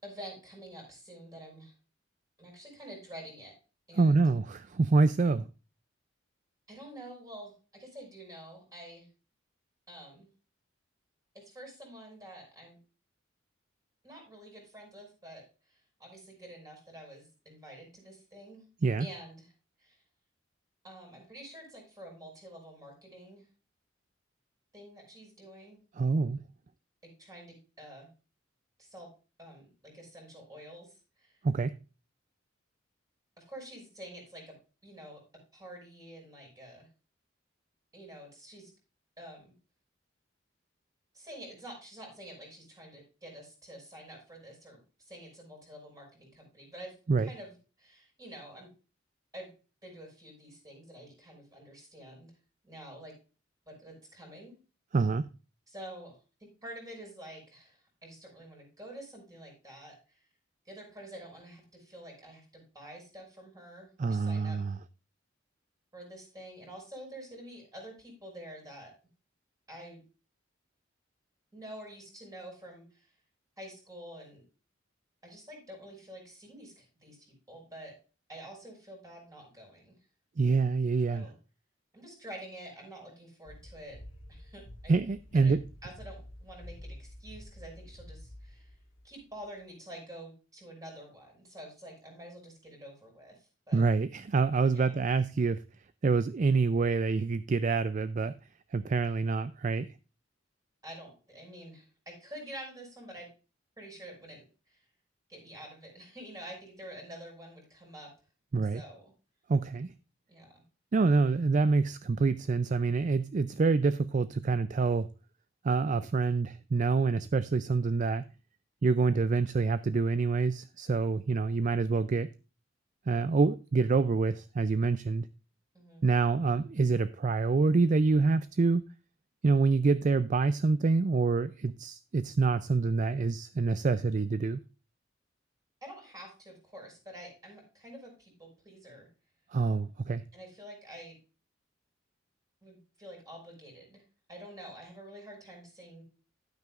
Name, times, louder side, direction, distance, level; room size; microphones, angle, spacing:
voice 1, 0.0-1.7 2.4-3.5 3.9-4.2 6.7-9.1 9.9-10.3 11.3-12.8 14.0-15.4 15.7-18.7 19.0-19.5 19.8-20.0 20.8-23.5 24.7-25.8 27.0-28.1 28.8-29.1 29.4-31.4 33.4-34.6 34.8-35.2 35.5-36.9 37.9-38.7 39.2-39.5 41.1-48.7 49.3-49.5 49.8-52.3 52.6-53.1 53.7-54.5 55.7-60.2 60.6-64.6 65.9-68.9 69.7-70.0 71.5-73.1 73.6-74.4 75.2-78.0 78.3-80.0 81.1-81.3 81.9-84.0 84.3-85.0 85.3-85.5 85.8-88.7 89.0-93.9 94.7-94.9 100.8-103.3 103.8-104.8 105.3-108.1 108.7-109.1 110.3-110.6 125.7-126.0 135.8-139.1 140.3-141.2 142.6-144.0 144.3-146.0, right 1 dB, 20° right, 5.8 m, -48 dB
voice 2, 4.0-5.4 18.8-19.1 26.0-26.4 31.4-31.8 47.1-47.3 54.9-55.3 64.0-64.7 80.4-81.3 84.9-85.6 93.7-95.6 96.0-98.3 98.7-99.9 108.5-108.8 109.5-109.9 110.9-115.1 115.6-118.2 118.8-122.3 123.1-125.3 126.0-128.8 129.4-134.6 139.5-140.2, right 4 dB, 40° right, 0.4 m, -26 dB
Shadow Maker-Stairs, 83.5-89.6, left 1 dB, 85° left, 1.6 m, -49 dB
12.0 x 9.2 x 2.4 m
head